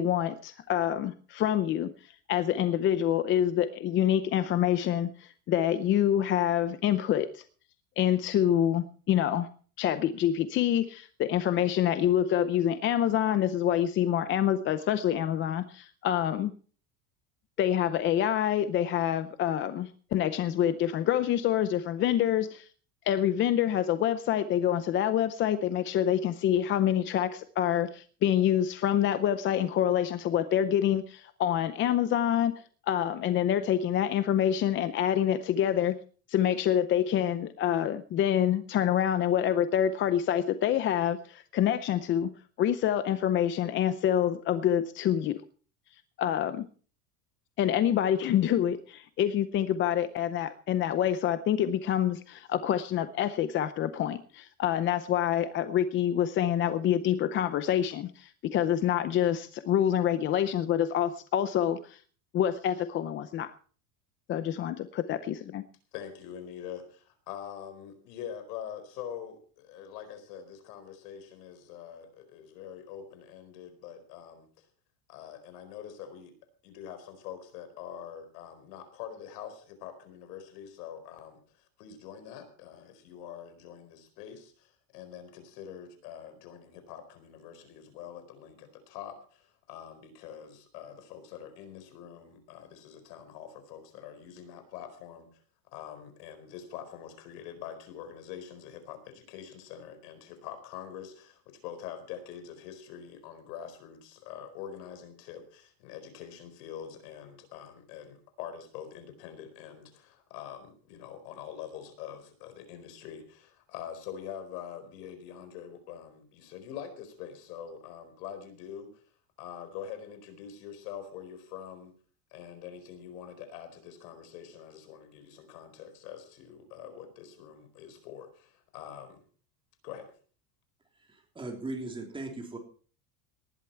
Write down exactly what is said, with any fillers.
want um, from you as an individual is the unique information that you have input into, you know, Chat G P T, the information that you look up using Amazon. This is why you see more Amazon, especially Amazon. Um, they have an A I, they have um, connections with different grocery stores, different vendors. Every vendor has a website. They go into that website. They make sure they can see how many tracks are being used from that website in correlation to what they're getting on Amazon. Um, and then they're taking that information and adding it together to make sure that they can uh, then turn around and whatever third-party sites that they have connection to, resell information and sales of goods to you. Um, and anybody can do it if you think about it in that in that way. So I think it becomes a question of ethics after a point. Uh, and that's why Ricky was saying that would be a deeper conversation, because it's not just rules and regulations, but it's also what's ethical and what's not. So I just wanted to put that piece in there. Thank you, Anita. Um, yeah, uh, so uh, like I said, this conversation is uh, is very open-ended, but um, uh, and I noticed that we you do have some folks that are um, not part of the House Hip Hop Community, so um, please join that uh, if you are enjoying this space, and then consider uh, joining Hip Hop Community as well at the link at the top. Um, because uh, the folks that are in this room, uh, this is a town hall for folks that are using that platform. Um, and this platform was created by two organizations, the Hip Hop Education Center and Hip Hop Congress, which both have decades of history on grassroots uh, organizing tip in education fields and, um, and artists, both independent and, um, you know, on all levels of uh, the industry. Uh, so we have uh, B A DeAndre, um, you said you like this space, so um, glad you do. Uh, go ahead and introduce yourself, where you're from, and anything you wanted to add to this conversation. I just want to give you some context as to uh, what this room is for. Um, go ahead. Uh, greetings and thank you for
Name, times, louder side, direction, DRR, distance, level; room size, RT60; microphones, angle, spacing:
voice 1, 0.0-7.4 8.0-9.5 9.8-16.5 17.6-22.7 23.1-36.0 36.3-42.3 42.6-45.4 46.2-46.7 47.6-62.0 62.3-63.5 64.3-65.6, left 10 dB, 25° left, 12 dB, 0.6 m, -27 dB
voice 2, 65.9-74.7 75.1-76.3 76.6-95.4 95.7-119.0 119.4-121.9 122.3-129.2 129.8-130.1, left 9 dB, 80° left, 9 dB, 4.6 m, -44 dB
voice 3, 131.0-132.6, right 2 dB, 10° right, 2 dB, 3.4 m, -38 dB
18.5 x 12.0 x 4.5 m, 0.42 s
cardioid pair, 160°, 48 cm